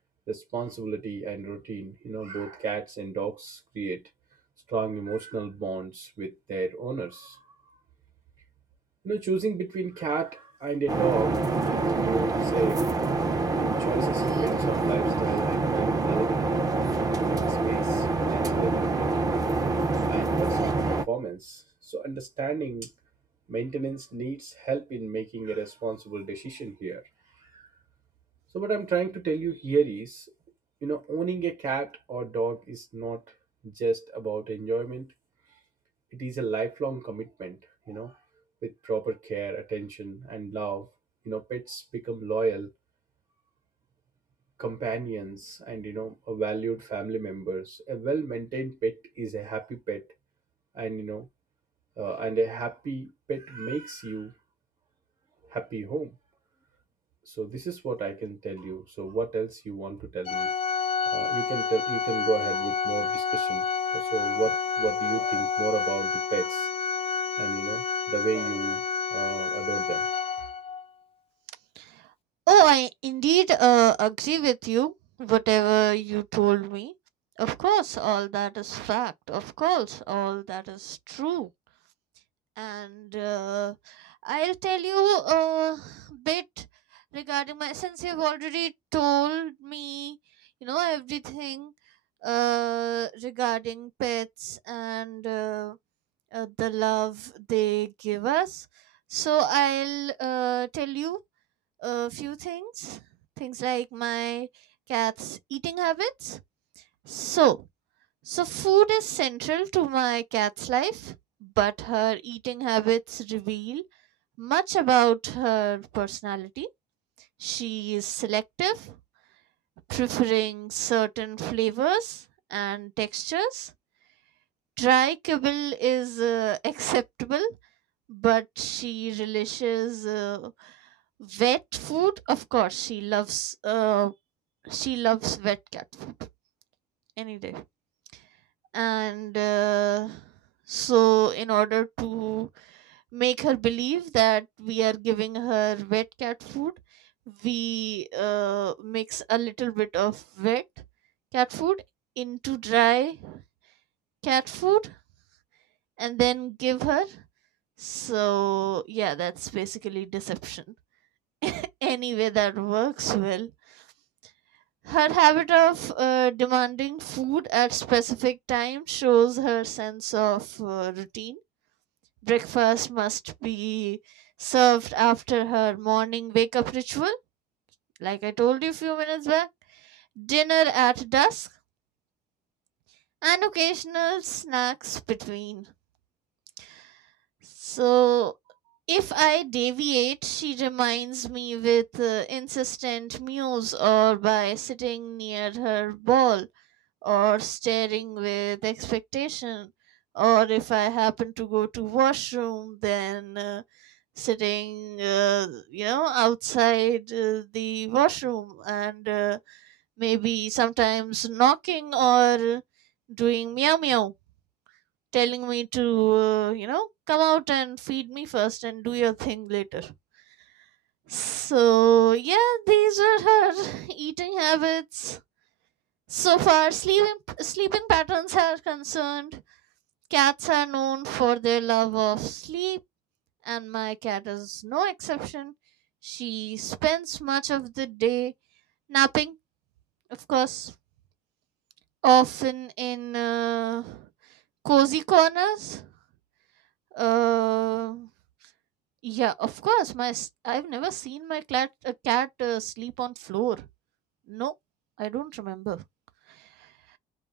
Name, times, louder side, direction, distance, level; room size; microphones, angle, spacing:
voice 1, 0.3-4.0 4.7-7.8 9.0-12.8 13.5-16.7 17.1-19.1 20.1-22.9 23.5-27.0 27.4-27.7 28.5-30.3 30.8-33.2 33.6-35.1 36.1-37.6 37.9-38.2 38.6-40.9 41.2-42.7 44.6-50.0 50.7-51.3 52.0-54.3 55.5-56.1 57.3-63.7 63.9-66.9 67.4-68.8 69.1-70.5, right 5 dB, 50° right, 0.9 m, -32 dB
sound 1, 10.9-21.0, right 3 dB, 20° right, 0.5 m, -26 dB
Organ, 60.2-70.8, left 6 dB, 35° left, 0.3 m, -29 dB
voice 2, 72.5-74.9 75.2-76.9 77.4-81.5 82.6-86.6 87.1-90.2 90.6-91.7 92.2-95.8 96.3-98.6 99.1-101.2 101.8-103.0 103.4-104.5 104.9-106.4 107.1-107.6 108.3-111.1 111.4-113.8 114.4-116.7 117.4-118.9 119.9-122.2 122.5-123.7 124.8-127.5 128.1-130.5 131.2-134.1 134.6-136.1 137.2-137.6 138.7-140.2 140.7-142.5 143.1-146.7 147.4-150.6 151.3-151.8 152.2-153.4 154.2-154.9 156.0-157.2 157.8-160.6 161.4-163.5 164.9-171.4 172.2-174.0 174.4-177.2 178.0-179.5 180.2-181.5 183.2-185.6 186.6-186.8 187.6-188.3 188.9-196.5 197.0-199.7 200.1-203.6 204.2-209.4 210.0-212.6 213.2-214.1 215.1-219.9 221.1-225.2 226.1-229.4 230.1-232.8 233.5-235.5 236.0-238.3 238.9-239.4 240.3-240.7 242.0-244.0 244.6-245.9 246.9-248.1 249.0-253.7 254.3-254.5 255.0-255.8, right 13 dB, 85° right, 0.4 m, -25 dB
2.3 x 2.0 x 3.2 m
cardioid pair, 110°, 17 cm